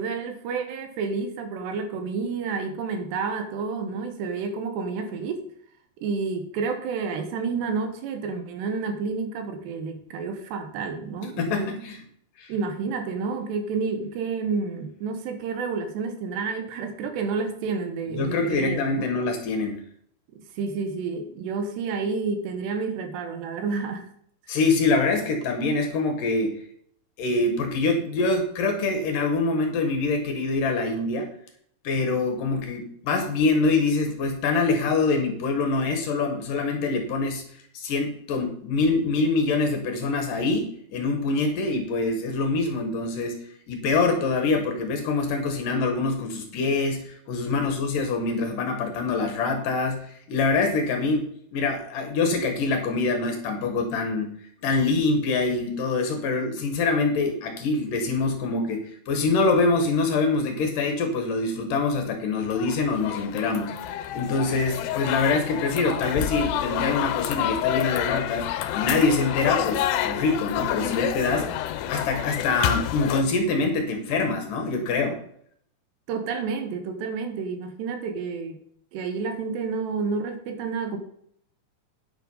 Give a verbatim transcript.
Él fue feliz a probar la comida y comentaba a todos, ¿no? Y se veía como comía feliz. Y creo que esa misma noche terminó en una clínica porque le cayó fatal, ¿no? Y imagínate, ¿no? ¿Qué, qué, ni- qué, mm, no sé qué regulaciones tendrán ahí para... Creo que no las tienen de, Yo creo que de, directamente de- no las tienen. Sí, sí, sí. Yo sí ahí tendría mis reparos, la verdad. Sí, sí, la verdad es que también es como que, eh, porque yo, yo creo que en algún momento de mi vida he querido ir a la India, pero como que vas viendo y dices, pues tan alejado de mi pueblo no es, solo, solamente le pones ciento, mil, mil millones de personas ahí en un puñete y pues es lo mismo, entonces, y peor todavía porque ves cómo están cocinando algunos con sus pies, con sus manos sucias o mientras van apartando a las ratas, y la verdad es de que a mí, mira, a- yo sé que aquí la comida no es tampoco tan, tan limpia y todo eso, pero sinceramente aquí decimos como que, pues si no lo vemos y no sabemos de qué está hecho, pues lo disfrutamos hasta que nos lo dicen o nos enteramos. Entonces, pues la verdad es que prefiero, tal vez si tendría una cocina que está llena de ratas y nadie se entera, pues es rico, ¿no? Pero si ya te das, hasta, hasta inconscientemente te enfermas, ¿no? Yo creo. Totalmente, totalmente. Imagínate que, que ahí la gente no, no respeta nada.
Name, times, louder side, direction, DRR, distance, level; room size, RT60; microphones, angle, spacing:
voice 1, 0.0-5.5 6.0-11.7 12.5-19.1 20.3-24.1 76.1-78.6 78.9-81.0, right 4 dB, 85° right, 7 dB, 3.5 m, -30 dB
voice 2, 11.4-12.0 12.4-12.5 18.1-19.8 24.5-26.6 27.2-31.3 31.8-37.5 37.7-43.4 43.7-51.3 51.5-54.4 54.6-71.5 71.9-75.2, left 3 dB, 65° left, 5 dB, 2.5 m, -25 dB
Loyola Field, 62.4-73.2, left 12 dB, 85° left, 2.9 m, -29 dB
9.4 x 8.2 x 5.4 m, 0.66 s
omnidirectional pair, 4.8 m